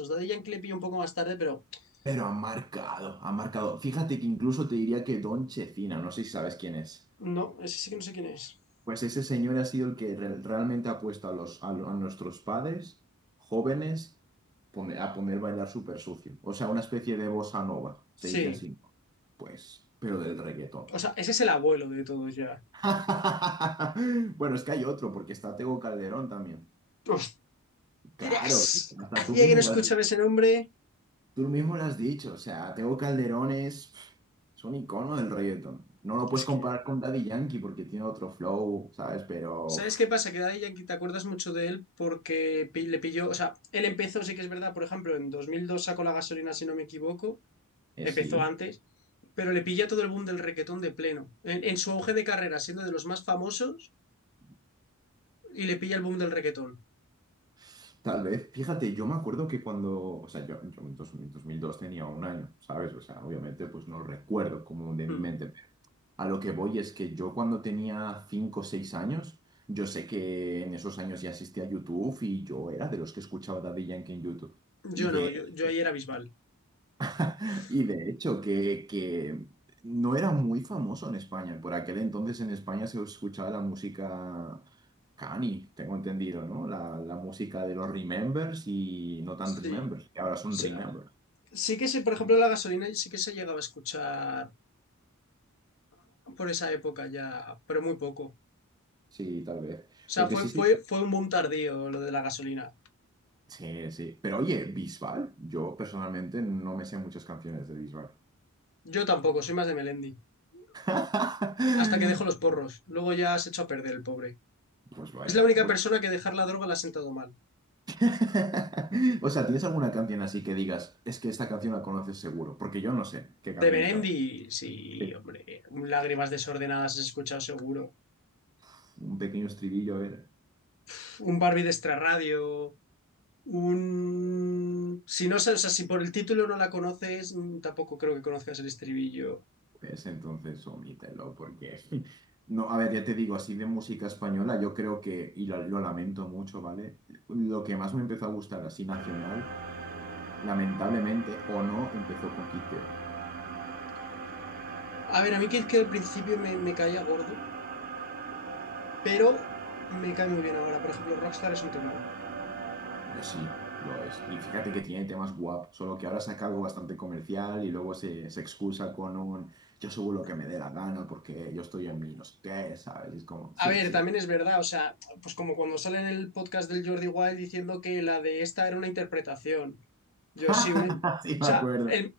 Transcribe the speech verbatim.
Los Daddy Yankee le pillo un poco más tarde, pero... Pero ha marcado, ha marcado. Fíjate que incluso te diría que Don Checina, no sé si sabes quién es. No, ese sí que no sé quién es. Pues ese señor ha sido el que re realmente ha puesto a, los, a, a nuestros padres jóvenes pone, a poner bailar súper sucio. O sea, una especie de bossa nova. Se sí. dice así. Pues, pero del reggaetón. O sea, ese es el abuelo de todos ya. Bueno, es que hay otro, porque está Tego Calderón también. ¡Ostras! Claro. Hacía que no escuchaba ese nombre. Tú mismo lo has dicho. O sea, Tego Calderón es, es un icono del reggaetón. No lo puedes comparar con Daddy Yankee porque tiene otro flow, ¿sabes? Pero... ¿Sabes qué pasa? Que Daddy Yankee te acuerdas mucho de él porque le pilló... O sea, él empezó, sí que es verdad, por ejemplo, en dos mil dos sacó La Gasolina, si no me equivoco. Eh, empezó sí. antes. Pero le pilló todo el boom del reggaetón de pleno. En, en su auge de carrera, siendo de los más famosos, y le pilla el boom del reggaetón. Tal vez. Fíjate, yo me acuerdo que cuando... O sea, yo, yo en dos mil dos tenía un año, ¿sabes? O sea, obviamente, pues no recuerdo como de mi mente, pero... A lo que voy es que yo cuando tenía cinco o seis años, yo sé que en esos años ya existía YouTube y yo era de los que escuchaba Daddy Yankee en YouTube. Yo y no, de... yo, yo ahí era Bisbal. Y de hecho que, que no era muy famoso en España. Por aquel entonces en España se escuchaba la música Cani, tengo entendido, ¿no? La, la música de los Remembers y no tan sí. Remembers, que ahora son sí. Remembers. Sí que se, por ejemplo, La Gasolina sí que se llegaba a escuchar... por esa época ya, pero muy poco. Sí, tal vez. O sea, fue, sí, sí. Fue, fue un boom tardío lo de La Gasolina. Sí, sí. Pero oye, Bisbal, yo personalmente no me sé muchas canciones de Bisbal. Yo tampoco, soy más de Melendi. Hasta que dejo los porros. Luego ya se echó a perder el pobre. Pues vaya, es la única pues... persona que dejar la droga le ha sentado mal. O sea, ¿tienes alguna canción así que digas, es que esta canción la conoces seguro? Porque yo no sé qué canción. De Melendi, sí, sí, hombre. Lágrimas desordenadas has escuchado seguro. Un pequeño estribillo, a ver. Un Barbie de extrarradio. Un... Si no sabes, o sea, si por el título no la conoces, tampoco creo que conozcas el estribillo. Pues entonces omítelo, porque... No, a ver, ya te digo, así de música española, yo creo que, y lo, lo lamento mucho, ¿vale? Lo que más me empezó a gustar así nacional, lamentablemente o no, empezó con Kid Keo. A ver, a mí Kid Keo al principio me, me caía gordo, pero me cae muy bien ahora. Por ejemplo, Rockstar es un tema. Sí, lo es. Y fíjate que tiene temas guapos, solo que ahora saca algo bastante comercial y luego se, se excusa con un... Yo subo lo que me dé la gana porque yo estoy en mí, no sé qué, ¿sabes? Es como... A sí, ver, sí. También es verdad, o sea, pues como cuando sale en el podcast del Jordi Wild diciendo que la de esta era una interpretación. Yo sí, un... sí o sea, me acuerdo. El,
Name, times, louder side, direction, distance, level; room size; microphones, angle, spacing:
voice 1, 0.0-1.6 7.2-8.5 18.2-18.6 20.9-22.6 27.1-27.3 28.2-28.9 29.1-30.6 36.3-36.6 39.7-47.4 48.0-48.7 49.4-53.8 55.4-56.8 65.1-65.3 74.8-76.3 89.6-89.9 90.5-90.9 91.5-94.5 96.3-98.3 100.1-102.7 108.8-110.1 110.5-110.6 111.7-114.3 115.2-117.3 123.6-127.9 130.9-132.7 133.5-139.4 155.1-157.4 159.0-159.5 159.9-162.0 173.6-179.8 180.4-181.0 181.4-182.1, left 3 dB, 70° left, 1.2 m, -29 dB
voice 2, 2.0-7.0 8.9-12.9 13.5-14.1 14.7-18.7 19.4-20.9 22.7-26.7 28.2-29.9 31.4-34.1 34.6-40.0 48.0-48.5 54.5-54.6 57.6-65.7 66.2-69.3 69.7-74.5 75.0-75.7 77.0-79.5 79.8-84.6 85.2-91.1 99.1-100.6 103.5-108.1 110.7-112.2 114.9-115.5 117.9-124.0 125.0-125.1 128.6-130.3 139.8-142.2 142.5-149.5 150.4-152.9 163.1-163.6 163.8-174.0 180.5-181.9, right 2 dB, 20° right, 0.4 m, -33 dB
sound 1, 148.9-164.8, right 4 dB, 40° right, 1.0 m, -39 dB
3.8 x 3.8 x 3.6 m
head